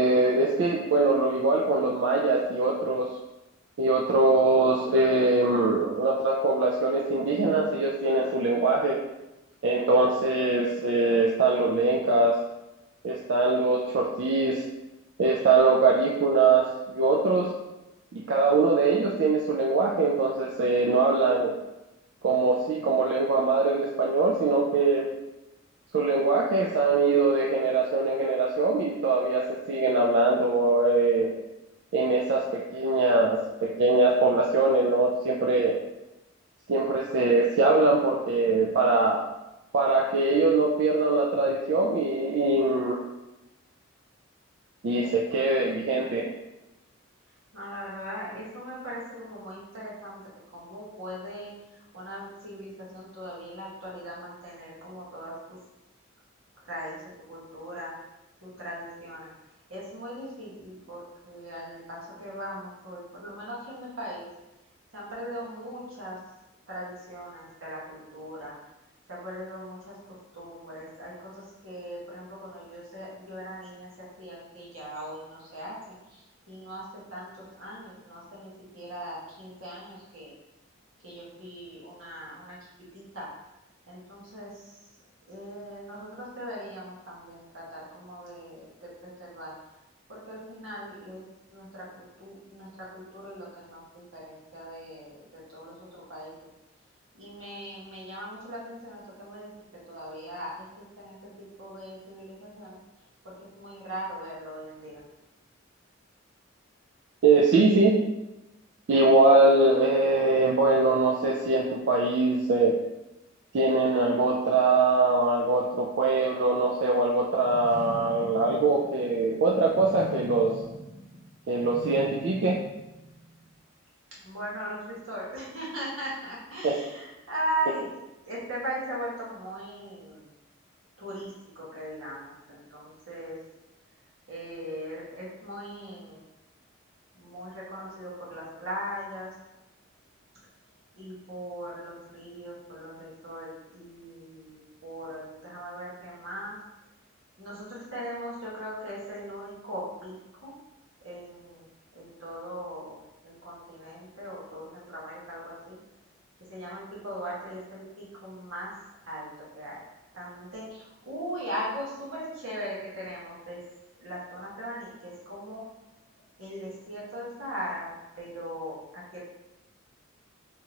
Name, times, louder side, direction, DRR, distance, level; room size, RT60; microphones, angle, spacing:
voice 1, 0.0-3.1 3.8-9.0 9.6-12.3 13.0-14.6 15.2-17.5 18.1-21.5 22.2-25.1 25.9-31.3 31.9-35.7 36.7-39.2 39.7-43.0 44.8-46.2 107.2-107.9 108.9-112.7 113.5-120.5 121.5-122.6 126.6-126.7, right 3 dB, 60° right, -1 dB, 0.3 m, -22 dB
voice 2, 20.4-20.9 47.5-50.2 50.5-51.5 51.9-55.6 56.7-57.0 57.3-57.9 58.4-59.3 59.7-64.3 64.9-66.2 66.7-68.5 69.1-80.3 81.0-83.3 83.9-84.7 85.3-89.5 90.1-91.2 91.5-96.3 97.1-99.5 99.9-102.8 103.2-105.0 124.2-128.0 128.2-130.3 131.0-133.4 134.3-136.2 137.2-139.3 140.9-146.6 147.4-150.5 151.0-151.6 151.9-153.0 153.2-155.8 156.5-158.7 159.1-159.8 160.1-163.6 164.0-165.6 166.4-169.2, equal, 85° right, -6 dB, 1.3 m, -39 dB
sound 1, 117.3-123.4, equal, 20° right, 1.2 m, -42 dB
3.5 x 2.8 x 2.8 m, 0.99 s
head